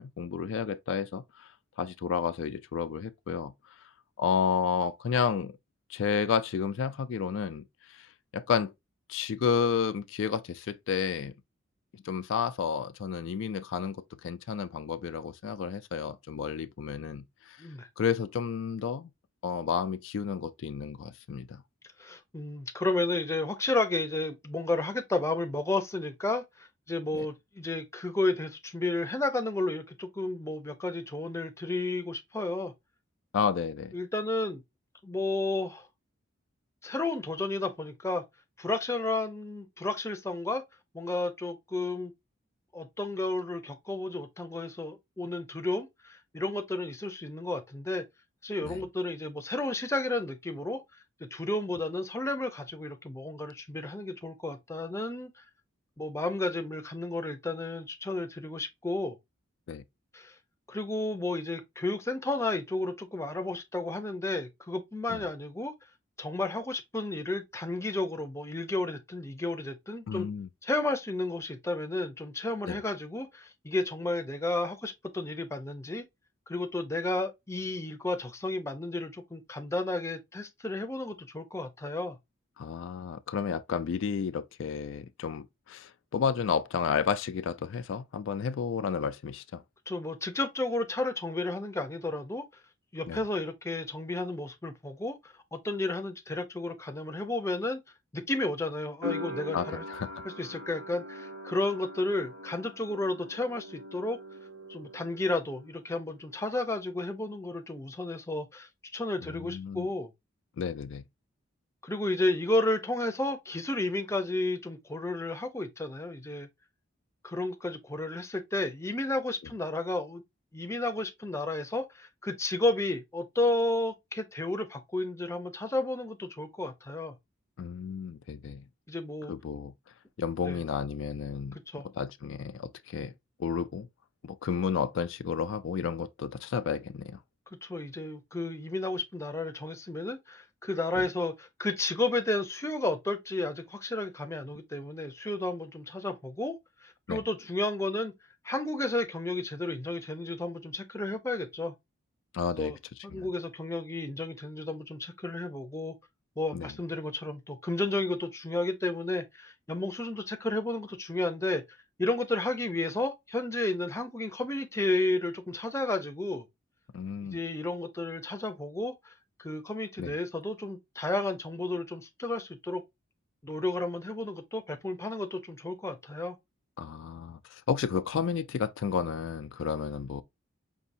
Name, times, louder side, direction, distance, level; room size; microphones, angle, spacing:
voice 1, 0.0-1.5 1.8-3.5 4.2-5.6 5.9-8.7 9.1-11.3 12.0-17.7 18.0-19.1 19.4-21.6 27.1-27.3 33.3-33.9 48.6-48.8 59.7-59.8 65.1-65.2 70.1-70.5 72.7-72.8 82.6-89.6 93.1-93.2 99.5-100.1 109.2-109.9 110.6-111.0 127.6-128.6 129.3-129.7 130.2-133.1 133.4-133.9 134.2-137.2 147.1-147.2 152.3-153.3 156.5-156.7 166.9-167.4 170.0-170.2 176.8-180.2, left 7 dB, 70° left, 0.3 m, -31 dB
voice 2, 22.0-32.7 33.9-34.6 35.0-35.9 36.8-38.2 38.6-40.6 40.9-42.1 42.7-48.0 48.4-50.8 51.2-55.4 56.0-59.2 60.1-60.3 60.7-65.7 66.2-70.3 70.6-76.0 76.5-82.2 89.9-92.4 92.9-97.8 98.1-99.8 100.4-104.2 104.7-110.1 111.8-116.5 117.2-120.2 120.5-127.1 128.9-129.3 130.4-130.6 131.5-131.9 137.6-146.5 146.8-148.1 148.4-151.7 152.6-152.8 153.0-155.9 156.4-161.6 162.0-166.4 167.3-169.1 169.4-172.8 173.4-176.4, left 2 dB, 15° left, 0.6 m, -32 dB
sound 1, 99.0-105.8 106.1-107.0, left 1 dB, 70° right, 1.6 m, -42 dB
5.4 x 2.7 x 2.6 m
head